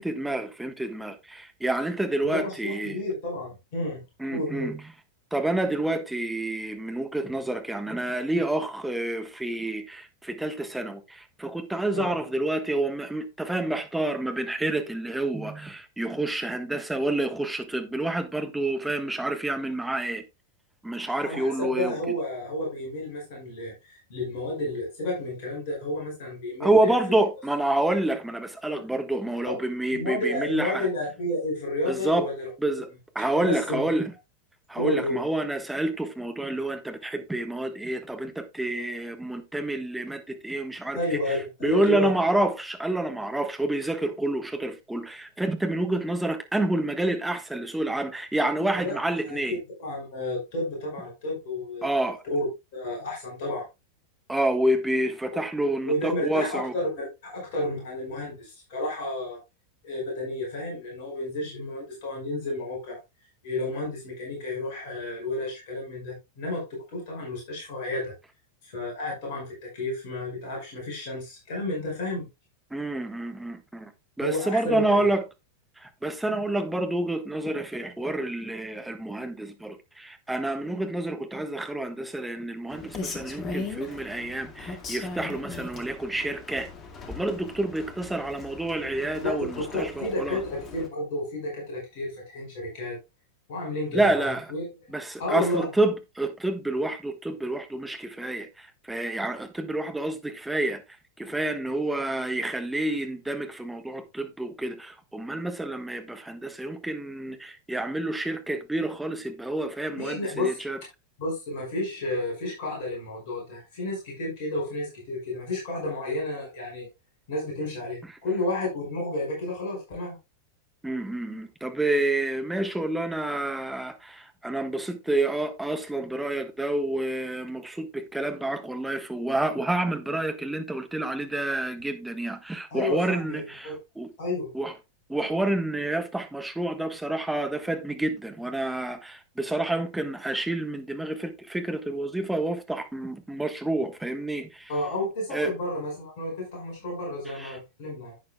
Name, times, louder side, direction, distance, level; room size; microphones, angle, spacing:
voice 1, 0.0-3.0 4.2-4.8 5.3-20.2 20.8-22.0 26.6-30.9 31.9-32.3 32.6-32.9 33.1-34.1 34.7-41.0 41.3-41.4 41.6-49.6 51.8-52.2 54.3-56.7 72.7-73.9 74.2-75.2 75.8-86.7 87.1-90.4 93.9-94.4 94.9-100.8 101.2-110.8 120.8-134.1 134.5-134.7 135.1-144.7 145.3-145.5 147.3-147.6, right 1 dB, 5° right, 1.4 m, -28 dB
voice 2, 2.2-4.0 4.3-4.7 11.9-12.1 21.2-27.0 29.5-29.6 29.9-32.8 33.2-33.9 34.8-35.2 40.9-42.1 48.8-49.0 49.2-51.9 52.2-52.5 52.7-53.7 55.9-59.4 59.8-63.0 63.4-68.1 68.6-72.2 74.2-75.1 89.2-93.0 93.5-94.7 95.2-95.7 110.0-110.6 111.2-116.9 117.3-120.2 132.7-133.8 134.2-134.5 144.7-148.1, left 1 dB, 50° left, 5.5 m, -31 dB
Rain, 82.7-90.9, left 3 dB, 25° left, 2.1 m, -39 dB
11.5 x 8.6 x 2.3 m
figure-of-eight pair, 90°, 0 cm